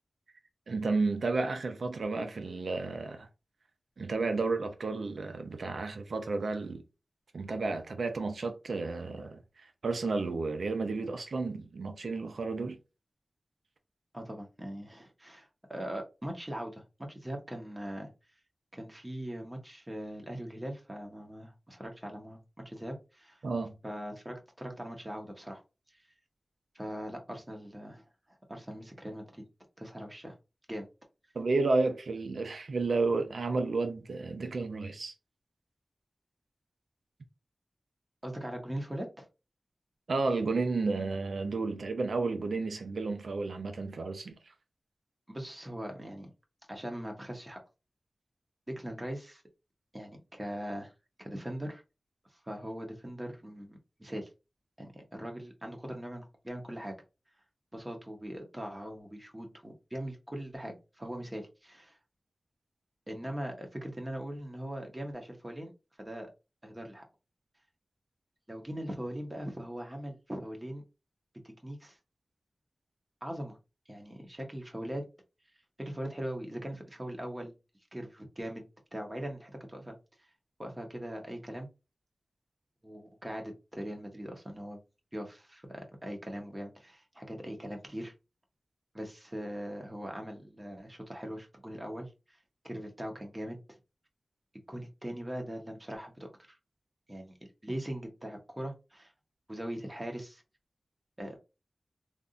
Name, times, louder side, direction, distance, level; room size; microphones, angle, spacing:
voice 1, 0.7-3.3 4.0-6.8 7.3-12.8 23.4-23.8 31.3-35.1 40.1-44.4, right 3 dB, 85° right, 0.6 m, -32 dB
voice 2, 14.1-18.1 18.7-22.4 22.6-23.4 23.8-25.6 26.7-29.4 29.8-30.4 30.7-30.9 38.2-39.3 45.3-46.3 46.7-47.6 48.7-49.4 49.9-50.9 51.2-51.8 52.4-54.3 54.8-57.0 57.7-62.0 63.1-65.7 66.0-66.3 66.6-67.0 68.5-70.8 71.4-72.0 73.2-73.6 73.9-75.0 75.8-77.5 77.9-78.6 78.9-79.9 80.6-81.7 82.8-84.8 85.1-88.1 88.9-92.4 92.6-93.6 94.5-96.6 97.1-99.1 99.5-100.4 101.2-101.4, equal, 25° right, 1.2 m, -40 dB
3.4 x 2.6 x 2.5 m
cardioid pair, 45°, 0 cm